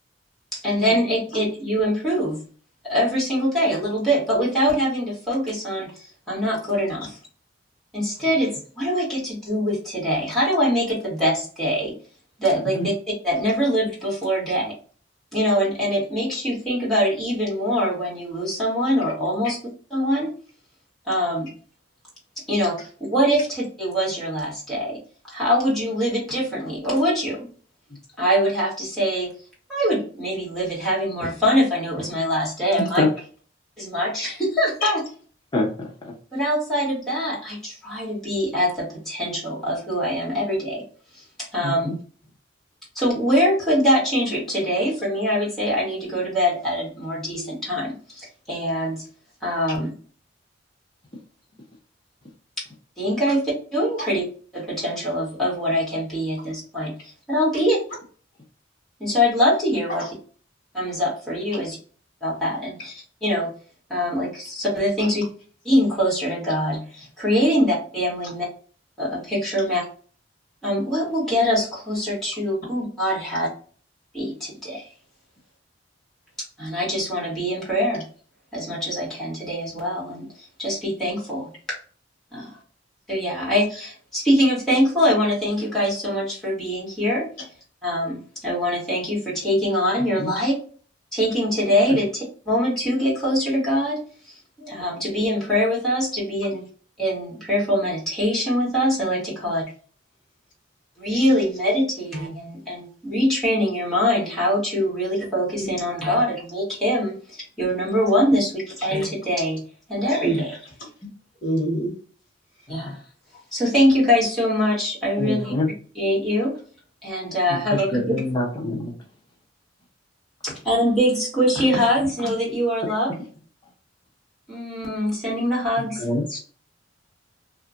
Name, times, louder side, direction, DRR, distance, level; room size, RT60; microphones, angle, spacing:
voice 1, 0.5-2.4 2.8-5.9 6.3-7.2 7.9-11.9 12.4-12.9 13.2-14.7 15.3-19.6 19.9-20.3 21.1-21.5 22.5-22.8 23.1-25.0 25.3-27.4 28.2-29.3 29.7-33.1 33.8-35.0 36.3-40.8 41.5-41.9 42.9-49.0 49.4-49.9 53.0-54.2 54.5-56.9 57.3-57.8 59.0-60.0 60.7-61.8 62.2-62.9 63.2-63.5 63.9-65.2 65.6-68.5 69.0-69.8 70.6-73.5 74.1-74.8 76.6-78.0 78.5-80.3 80.6-81.5 82.3-82.5 83.1-87.3 87.8-90.5 91.1-94.0 94.6-96.6 97.0-99.6 101.0-109.6 109.9-110.6 112.7-113.0 113.5-115.5 115.9-116.5 117.0-118.2 120.4-123.1 124.5-126.1, equal, ahead, -6 dB, 1.3 m, -23 dB
voice 2, 41.6-41.9 90.2-90.3 112.8-113.0 115.2-115.7 117.5-118.9 126.0-126.4, left 2 dB, 25° left, -1 dB, 0.7 m, -25 dB
voice 3, 111.4-111.9, right 2 dB, 50° left, -3 dB, 1.0 m, -24 dB
2.9 x 2.4 x 2.5 m, 0.41 s
head